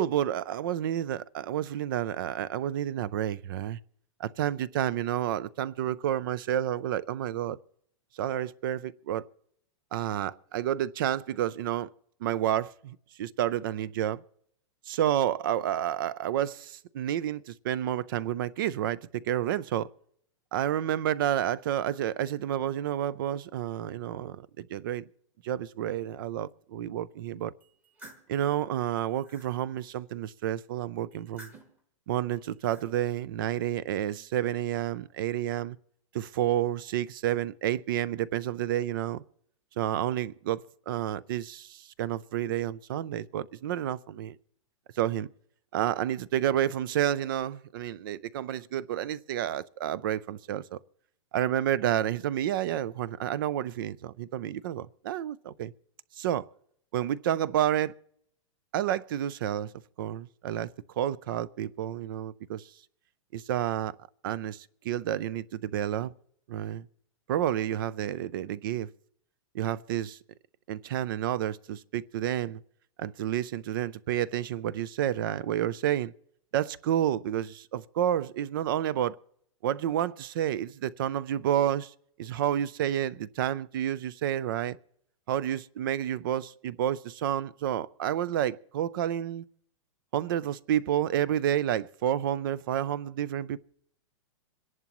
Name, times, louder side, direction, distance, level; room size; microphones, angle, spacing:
voice 1, 0.0-3.8 4.2-7.6 8.2-9.3 9.9-11.9 12.2-14.2 14.9-19.9 20.5-25.1 25.4-27.5 28.3-31.5 32.1-35.8 36.1-39.2 39.8-44.4 45.0-45.3 45.7-50.8 51.3-55.7 56.2-56.5 56.9-57.9 58.7-59.7 60.0-60.7 61.0-62.7 63.3-64.0 64.2-66.1 66.5-66.9 67.3-68.9 69.5-70.2 70.7-72.6 73.0-76.1 76.5-79.2 79.6-81.9 82.2-84.8 85.3-89.5 90.1-93.6, right 11 dB, 40° right, 0.4 m, -30 dB
sound 1, 27.6-28.3 28.9-29.5 31.1-31.8 32.4-32.9, right 1 dB, 10° right, 1.4 m, -52 dB
26.5 x 11.0 x 3.0 m
hypercardioid pair, 165°, 17 cm